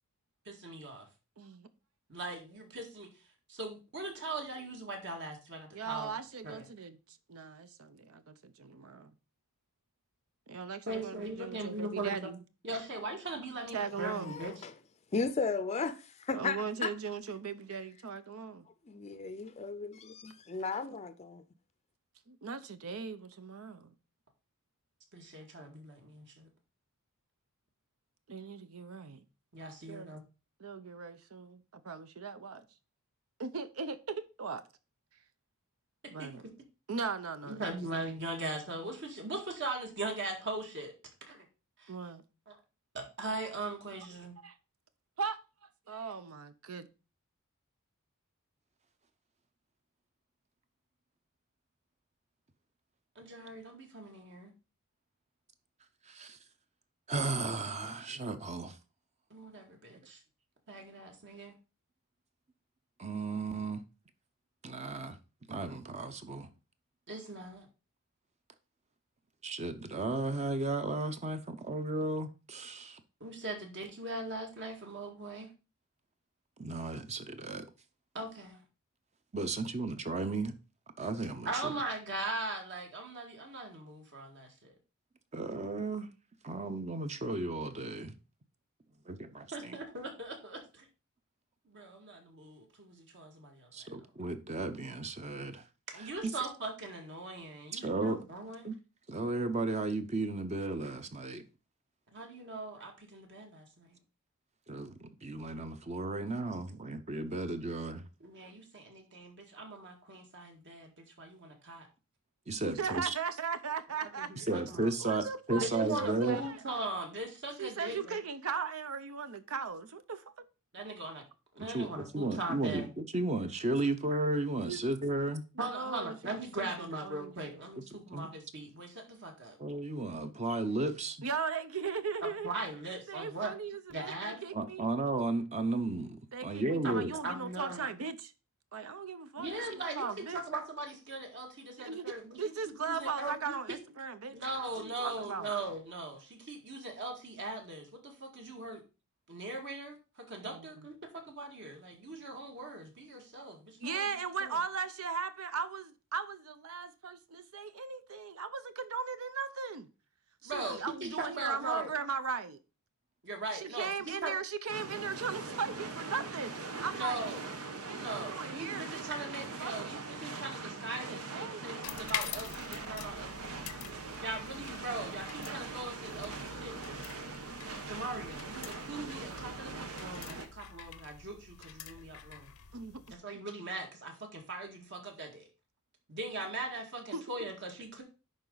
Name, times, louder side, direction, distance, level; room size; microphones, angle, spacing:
voice 1, 0.5-1.1 2.1-3.1 3.5-6.1 6.4-6.6 10.9-12.2 12.6-14.5 25.1-26.5 29.5-30.2 36.2-36.3 37.4-40.9 41.3-41.4 41.8-41.9 42.5-42.6 42.9-44.4 53.2-54.5 59.3-60.2 60.7-61.6 67.1-67.7 73.2-75.5 78.1-78.6 81.5-84.7 89.5-90.9 91.7-93.9 95.9-98.7 102.1-104.0 108.2-111.9 114.0-114.9 115.5-118.2 120.7-121.2 121.5-122.9 125.6-129.6 132.2-133.5 133.9-134.4 136.8-137.9 139.4-142.4 142.8-143.8 144.3-148.8 149.3-154.6 160.4-161.9 163.2-164.3 166.9-167.4 167.9-173.6 174.2-176.8 177.9-182.5 183.1-185.5 186.1-188.0, right 2 dB, 55° right, 2.0 m, -40 dB
voice 2, 1.4-1.7 5.7-9.1 10.5-12.4 13.7-14.3 16.3-18.7 22.3-23.9 28.3-29.2 29.9-30.2 30.6-32.6 33.4-34.6 36.1-36.4 36.9-37.8 41.9-42.2 44.4-44.6 45.2-46.9 112.7-114.5 115.0-116.6 117.6-120.2 124.6-124.8 125.6-127.7 131.2-132.5 133.1-134.9 136.3-138.3 138.7-140.4 141.8-144.4 144.8-145.5 150.4-150.9 153.8-159.9 160.4-162.6 163.5-166.5 166.8-167.2 167.8-170.2 171.1-171.6 178.6-178.7 182.7-183.2 187.1-187.2, right 5 dB, 70° right, 0.7 m, -38 dB
voice 3, 14.3-14.7 15.1-16.9 18.9-21.4, left 4 dB, 30° left, 0.5 m, -35 dB
voice 4, 56.1-56.4 57.1-58.8 63.0-63.8 64.6-65.2 65.5-66.5 69.4-73.0 76.6-77.7 79.3-80.5 81.0-81.7 85.3-86.1 86.4-88.1 89.1-89.8 93.7-95.6 96.0-96.3 97.7-98.2 98.6-98.7 99.1-101.4 104.7-108.1 112.5-113.1 114.5-116.4 121.6-125.4 127.9-128.3 129.6-131.2 134.5-137.1, right 2 dB, 30° right, 0.8 m, -34 dB
sound 1, 164.7-180.5, right 3 dB, 90° right, 1.1 m, -42 dB
sound 2, 171.8-183.2, left 9 dB, 75° left, 0.7 m, -45 dB
10.5 x 4.2 x 4.0 m
head